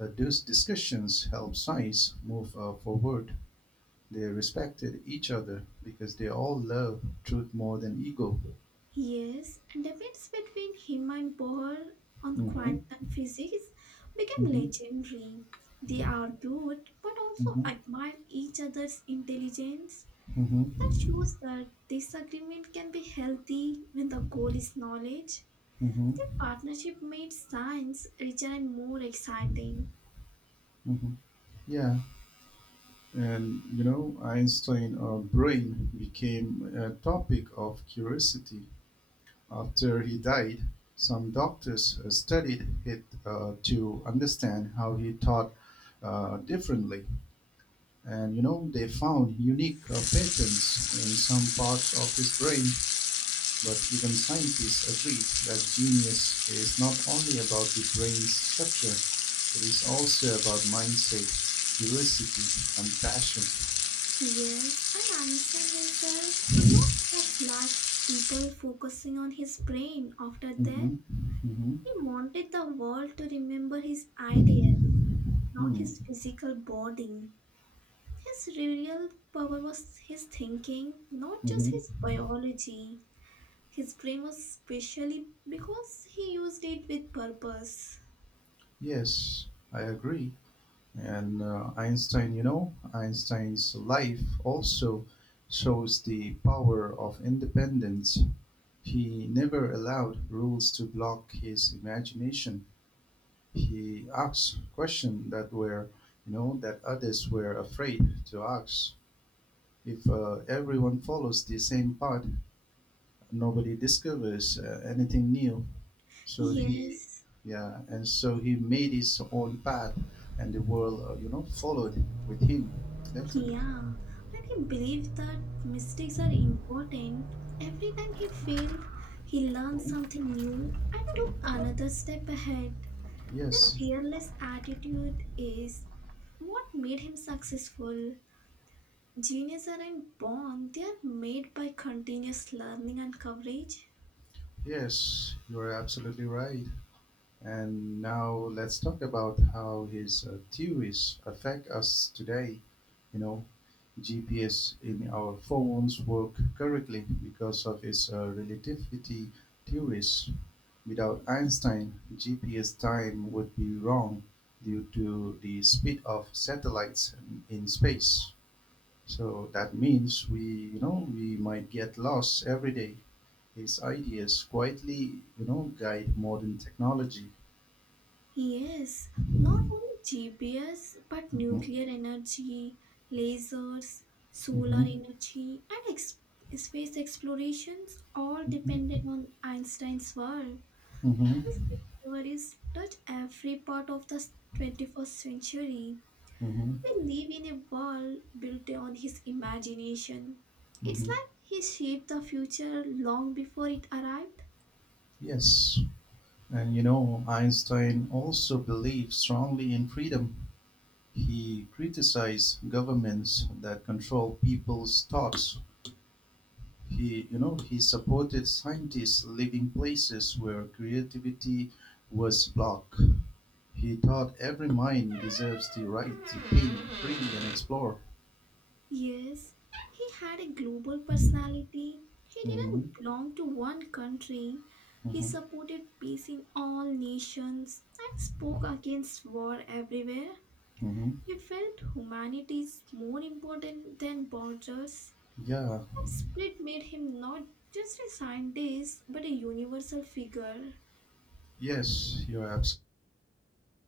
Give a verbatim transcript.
Uh, those discussions helped science move uh, forward. They respected each other because they all love truth more than ego. Yes, debates between him and Bohr on Hmm. quantum physics became Hmm. legendary. They argued but also Hmm. admired each other's intelligence. That Hmm. shows that disagreement can be healthy when the goal is knowledge. Hmm. The partnership made science richer and more exciting. Hmm. Yeah, and you know, Einstein uh, brain became a topic of curiosity. After he died, some doctors uh, studied it uh, to understand how he thought uh, differently. And you know, they found unique uh, patterns in some parts of his brain. But even scientists agree that genius is not only about the brain's structure, it is also about mindset, curiosity, and passion. Yes, and Einstein himself did not just like people focusing on his brain after death. Mhm, mhm, He wanted the world to remember his ideas, not his hmm, physical body. His real power was his thinking, not just mhm, his biology. His brain was specially because he used it with purpose. yes, I agree. And uh, Einstein, you know, Einstein's life also shows the power of independence. He never allowed rules to block his imagination. He asked questions that were, you know, that others were afraid to ask. If uh, everyone follows the same path, nobody discovers uh, anything new. So he, Yes, yeah, and so he made his own path, and the world, uh, you know, followed with him. That's it. yeah, and he believed that mistakes are important. Every time he failed, he learned something new and took another step ahead. That Yes. fearless attitude is what made him successful. Genius aren't born, they are made by continuous learning and coverage. Yes, you're absolutely right. And now let's talk about how his uh, theories affect us today. You know, G P S in our phones work correctly because of his uh, relativity theories. Without Einstein, G P S time would be wrong due to the speed of satellites in, in space. So that means we, you know, we might get lost every day. His ideas quietly, you know, guide modern technology. Yes, not only G P S but Mhm, nuclear energy, lasers, solar mhm, energy, and ex- space explorations all depended on Einstein's work. His mhm, discoveries touch every part of the twenty-first century. mhm, We live in a world built on his imagination. It's mhm. like he shaped the future long before it arrived. Yes, and you know, Einstein also believed strongly in freedom. He criticized governments that control people's thoughts. He, you know, he supported scientists living places where creativity was blocked. He thought every mind deserves the right to think freely and explore. Yes, he had a global personality. He didn't Mhm, belong to one country. He mhm. supported peace in all nations and spoke against war everywhere. Hmm. He felt humanity is more important than borders. Yeah, That spirit made him not just a scientist but a universal figure. yes, you're absolutely.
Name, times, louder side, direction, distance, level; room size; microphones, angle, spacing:
voice 1, 0.0-3.2 4.1-8.5 12.4-12.8 13.0-13.1 14.4-14.6 15.9-16.1 17.4-17.7 20.3-21.3 24.5-24.6 25.8-26.2 29.4-29.6 30.8-31.1 31.7-32.1 33.1-38.6 39.5-40.7 41.0-43.0 43.2-47.2 48.0-52.8 53.6-59.0 59.5-61.2 61.7-62.5 62.8-63.5 66.5-66.9 70.6-71.8 74.3-75.9 81.4-82.2 88.8-89.5 89.7-90.3 90.9-95.0 95.5-98.3 98.8-102.6 103.5-105.8 106.3-108.9 109.8-112.4 113.3-115.7 116.3-117.0 117.4-119.9 120.4-122.8 123.1-123.3 126.1-126.5 129.8-129.9 133.3-133.8 144.6-146.6 147.4-151.1 151.4-152.6 153.1-153.4 154.0-158.8 159.0-159.3 159.7-160.4 160.9-164.2 164.6-168.3 169.1-172.9 173.6-177.3 179.3-179.7 181.3-181.6 184.5-184.9 188.6-188.8 191.0-191.8 196.4-196.8 200.8-201.1 205.2-205.9 206.5-210.5 211.1-215.6 216.9-223.3 223.7-227.9 231.1-231.4 232.4-232.9 235.0-235.3 238.2-238.7 240.8-241.1 245.4-246.3 251.6-252.7, equal, 5° left, 0.5 m, -30 dB
voice 2, 8.9-12.8 13.1-15.5 15.8-20.0 20.8-25.4 26.2-29.9 64.2-66.9 67.1-67.7 68.1-70.9 71.8-74.7 75.5-77.3 78.2-83.5 83.7-88.0 116.1-117.0 123.3-127.3 127.6-132.7 133.1-133.2 133.5-135.7 136.4-138.2 139.2-143.8 178.4-179.1 179.4-182.7 183.1-183.9 184.3-186.1 186.5-190.6 190.9-191.0 191.4-191.6 192.0-194.3 194.6-196.0 196.3-196.4 196.8-200.4 200.8-204.4 228.9-229.4 229.9-232.0 232.3-240.4 241.0-245.1 246.0-250.7, right 3 dB, 85° right, 0.8 m, -37 dB
sound 1, 49.9-68.5, left 10 dB, 80° left, 0.4 m, -30 dB
Vehicle / Accelerating revving vroom / Squeak, 119.3-136.5, right 2 dB, 60° right, 0.4 m, -39 dB
Door, 225.1-227.7 229.4-229.5 229.7-230.1, right 3 dB, 35° right, 0.8 m, -40 dB
2.5 x 2.2 x 2.8 m
head